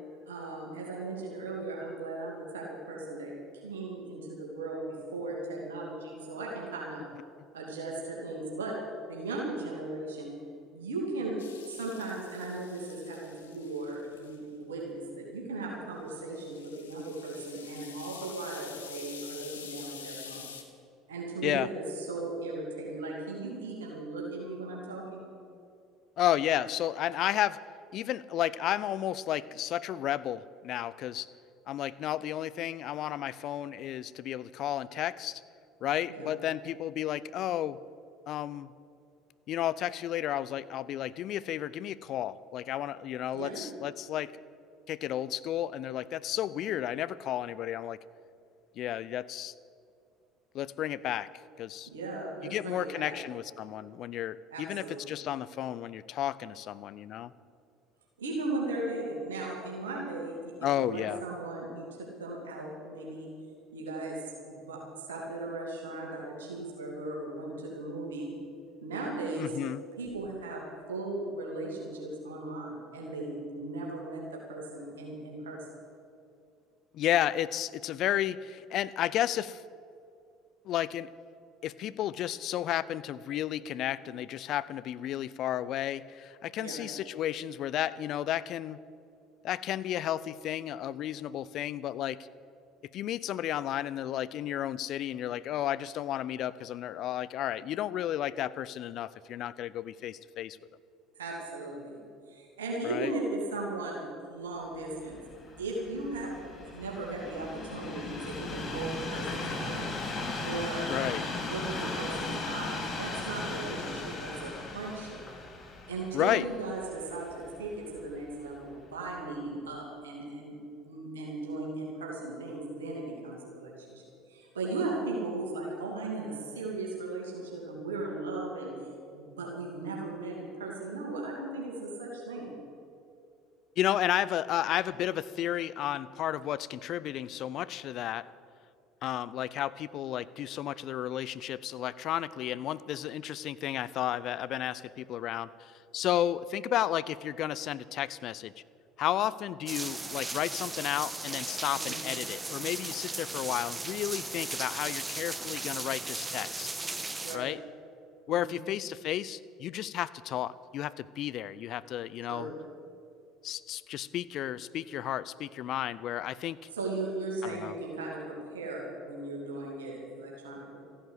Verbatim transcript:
Um, as I mentioned earlier, I'm glad I'm the type of person that came into the world before technology, so I can kind of adjust to things. But the younger generation, you can sometimes, and I know this has happened to you or you witness that you can have a conversation with a younger person and all the while they are looking down at their phone. And to me, Yeah. it's so irritating. Like, can you even look at me when I'm talking? Oh yeah. So and I have even like I'm almost like such a rebel now because I'm like, no, the only thing I want on my phone is to be able to call and text, right? But then people will be like, oh, um, you know, I'll text you later. I was like, I'll be like, do me a favor, give me a call. Like I want to, you know, let's Yeah. let's like kick it old school. And they're like, that's so weird. I never call anybody. I'm like, yeah, that's let's bring it back because Yeah, you get it's more like, connection with someone when you're even if it's just absolutely. on the phone when you're talking to someone, you know? Even when they're big. Now, in my day, if you Oh met yeah. someone, you took them out, maybe you guys bu stopped at a restaurant, got a cheeseburger, or went to the movie. Nowadays, Mhm. people have full relationships online, and they've never met the person in in person. Yeah, it's it's a very and I guess if like in if people just so happen to really connect and they just happen to be really far away, I can see Yeah. situations where that, you know, that can that can be a healthy thing, a reasonable thing, but like if you meet somebody online and they're like in your own city and you're like, "Oh, I just don't want to meet up because I'm ner-" uh, like, all right, you don't really like that person enough if you're not going to go be face to face with them, Absolutely. And even right? if it's someone long distance, if you have never had the opportunity to go in person or Right. look at the person's eyes, that's not a relationship, that's a friendship. Until Right. you guys decide to take it to the next level by meeting up and and mm, and doing in-person things, then it becomes a relationship. But you have people who's like, "Oh, I'm in a serious relationship and we're in love and but we've never met in person." No, I don't think it's a such thing. You know, and I have a uh, I have a bit of a theory on part of what's contributing so much to that, um, like how people like do so much of their relationships electronically. And one, this is an interesting thing I thought I've, I've been asking people around. So think about like if you're gonna send a text message, how often do you like write something out and then stop and edit it, or maybe you sit there for a while and really think about how you're carefully gonna write this text, Right. right? Where if you face to face, you just have to talk. You have to be there. You have to, you know, True. s- just speak your speak your heart, speak your mind. Where I think So you're you're I don't saying you know. can kind of compare when you're doing it electronically.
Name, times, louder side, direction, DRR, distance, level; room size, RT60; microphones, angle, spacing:
voice 1, 0.3-3.3 3.6-7.0 7.5-8.7 9.1-10.3 10.7-11.4 11.6-20.5 21.1-25.3 36.1-36.3 43.3-43.6 51.9-53.1 54.5-55.2 58.2-60.4 60.8-63.3 63.7-68.3 68.8-69.5 70.0-70.6 70.9-75.6 86.6-86.8 101.2-102.0 102.3-105.2 105.6-106.3 106.6-109.9 110.4-115.2 115.9-120.6 120.8-128.7 129.1-132.5 151.7-152.0 157.2-157.5 158.3-158.6 162.3-162.5 166.7-170.8, right 2 dB, 85° right, -2 dB, 2.6 m, -37 dB
Rainstick (Stereo), 11.4-14.4 16.2-20.6, left 7 dB, 85° left, 1.2 m, -47 dB
voice 2, 26.2-27.6 27.9-31.3 31.7-35.4 35.8-37.8 38.3-38.7 39.5-44.3 44.9-48.0 48.8-49.5 50.5-51.3 51.6-51.9 52.4-57.3 60.6-61.2 69.4-69.8 76.9-79.6 80.6-81.1 81.6-88.8 89.4-92.3 92.9-100.6 102.8-103.1 110.9-111.2 116.1-116.5 133.8-138.3 139.0-148.5 149.0-156.7 157.3-157.6 158.3-162.5 163.4-166.6 167.4-167.7, left 12 dB, 55° left, 18 dB, 0.5 m, -32 dB
Train, 105.0-118.2 118.9-119.0, left 3 dB, 40° left, 2.8 m, -37 dB
sound 1, 149.7-157.4, right 2 dB, 15° right, 1.4 m, -37 dB
14.5 x 11.0 x 8.2 m, 2.5 s
hypercardioid pair, 65°, 0 cm